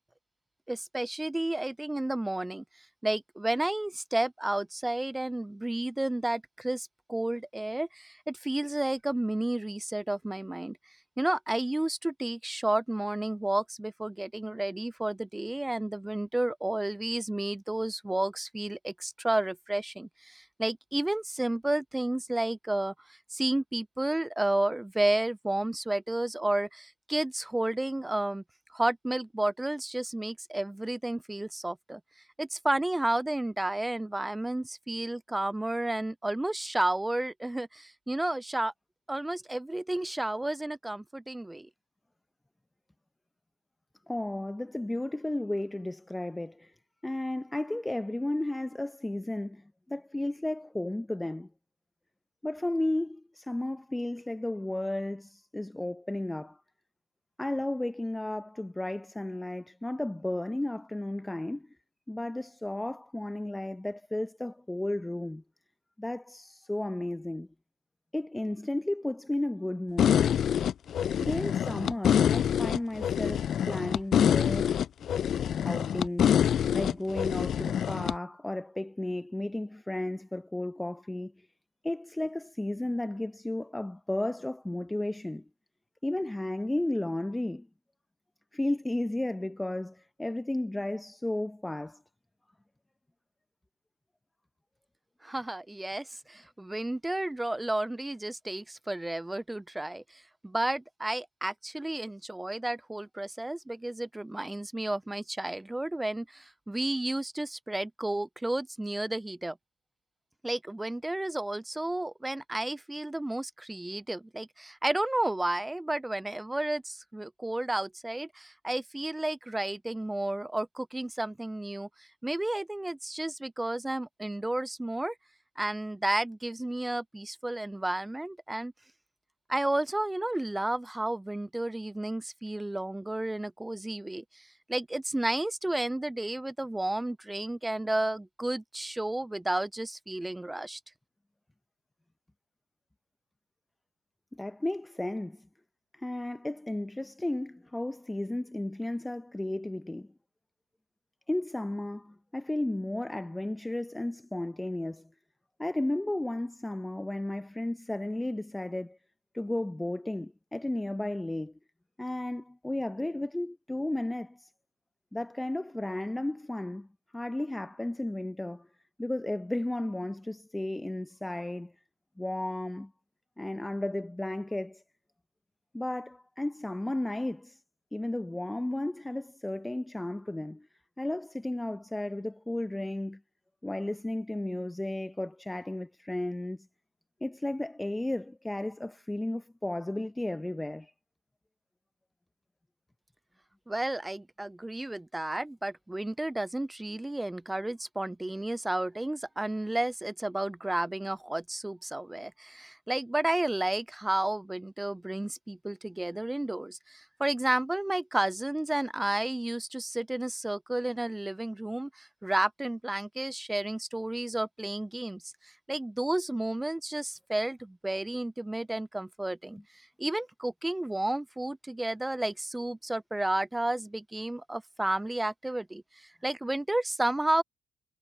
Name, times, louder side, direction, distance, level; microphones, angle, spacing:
voice 1, 0.7-2.6 3.0-10.8 11.2-22.9 23.3-28.4 28.7-32.0 32.4-38.7 39.1-41.7 95.2-109.6 110.4-125.1 125.6-128.7 129.5-140.8 193.7-219.6 220.0-227.4, right 1 dB, 10° right, 0.4 m, -32 dB
voice 2, 44.1-46.7 47.0-51.5 52.4-56.6 57.4-61.7 62.1-65.4 66.0-67.5 68.1-70.3 71.2-74.8 75.6-81.5 81.8-85.5 86.0-87.7 88.5-92.0 144.3-145.5 145.9-150.1 151.3-155.1 155.6-159.0 159.3-161.5 162.0-164.5 165.1-166.9 167.1-168.7 169.0-171.7 172.2-172.9 173.4-174.8 175.7-177.6 177.9-180.7 181.0-183.2 183.6-186.7 187.2-190.9, left 1 dB, 10° left, 0.8 m, -33 dB
sound 1, 70.0-78.1, left 9 dB, 60° left, 0.4 m, -26 dB
hypercardioid pair, 55°, 0 cm